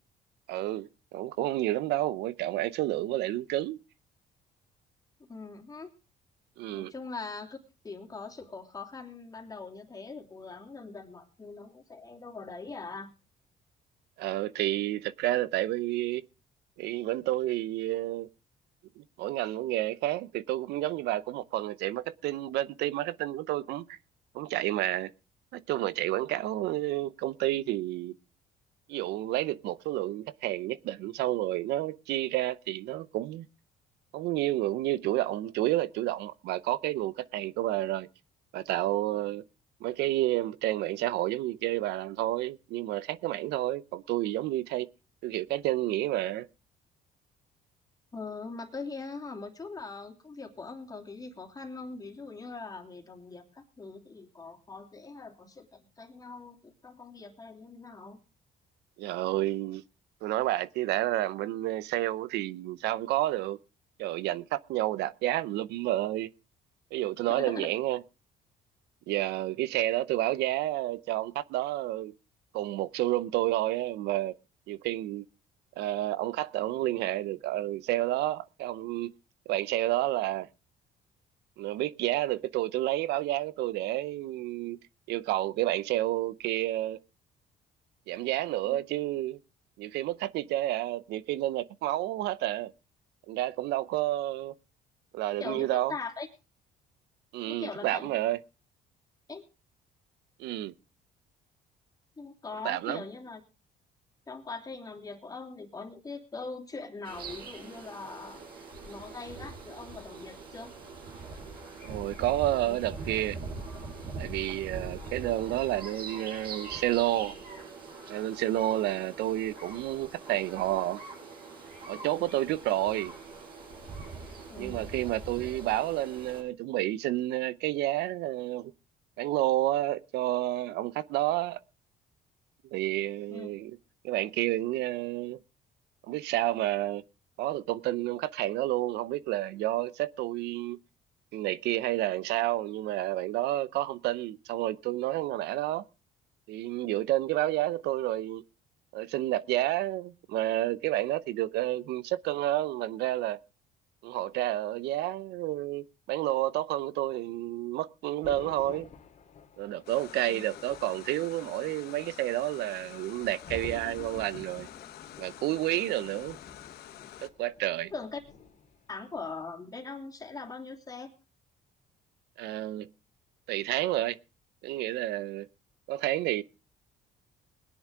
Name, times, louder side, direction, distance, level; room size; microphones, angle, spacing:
voice 1, 0.5-3.8 6.6-6.9 14.2-16.3 16.8-18.3 19.0-24.0 24.3-25.1 25.5-28.1 28.9-33.5 34.1-38.1 38.5-39.4 39.8-44.9 45.2-46.5 59.0-59.8 60.2-63.6 64.0-66.3 66.9-68.0 69.1-72.1 72.5-74.3 74.7-75.2 75.8-79.1 79.5-80.5 81.6-84.8 85.1-87.0 88.1-89.4 89.8-92.7 93.3-94.5 95.1-95.9 97.3-98.4 100.4-100.7 102.6-103.0 111.8-113.4 114.2-117.3 118.1-121.0 121.9-123.1 124.6-128.7 129.2-131.6 132.7-133.8 134.0-135.4 136.1-137.0 137.4-140.8 141.3-145.8 146.5-148.4 148.9-153.4 154.0-158.9 159.6-164.7 165.2-166.4 167.2-167.9 172.4-172.9 173.5-174.2 174.6-175.5 175.9-176.4, right 15 dB, 80° right, 0.7 m, -30 dB
voice 2, 5.3-5.9 6.7-7.6 7.8-13.1 48.1-58.2 67.3-67.7 88.6-88.8 95.4-96.3 97.5-98.1 99.3-99.4 102.2-103.4 104.3-108.4 108.8-110.7 112.6-112.8 124.5-124.8 133.3-133.5 160.3-160.5 167.9-168.2 168.9-171.1, left 4 dB, 20° left, 2.9 m, -41 dB
sound 1, 107.0-126.4, right 4 dB, 65° right, 5.9 m, -43 dB
Thunder, 158.2-168.8 169.1-169.4, left 4 dB, 45° left, 2.3 m, -50 dB
sound 2, 159.8-167.3, left 12 dB, 70° left, 1.2 m, -48 dB
21.0 x 10.5 x 3.7 m
cardioid pair, 110°, 17 cm